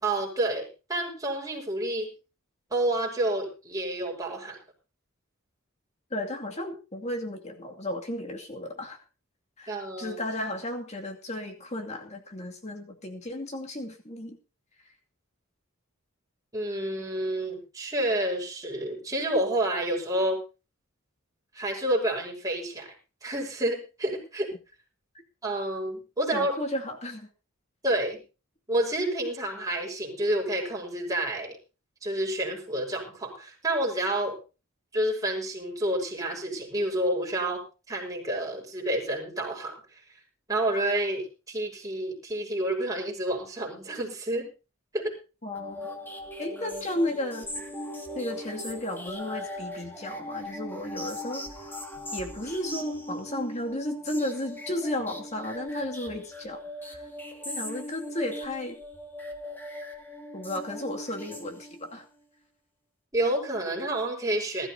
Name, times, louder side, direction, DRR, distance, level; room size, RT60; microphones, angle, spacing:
voice 1, 0.0-2.1 2.7-4.6 9.7-10.2 16.5-20.4 21.5-22.9 23.2-24.5 25.4-26.5 27.8-28.2 28.7-31.6 32.0-34.4 34.9-37.6 37.9-40.0 40.5-44.5 44.9-45.1 63.1-64.7, right 1 dB, 15° right, -1 dB, 5.2 m, -29 dB
voice 2, 6.1-9.0 9.6-14.4 26.3-27.3 45.4-45.9 46.4-47.5 48.1-51.6 52.1-57.0 57.4-58.8 60.3-62.1, left 1 dB, 35° left, 2 dB, 2.5 m, -34 dB
sound 1, 45.6-62.0, left 1 dB, 10° left, 2.1 m, -39 dB
20.5 x 13.5 x 2.8 m, 0.32 s
head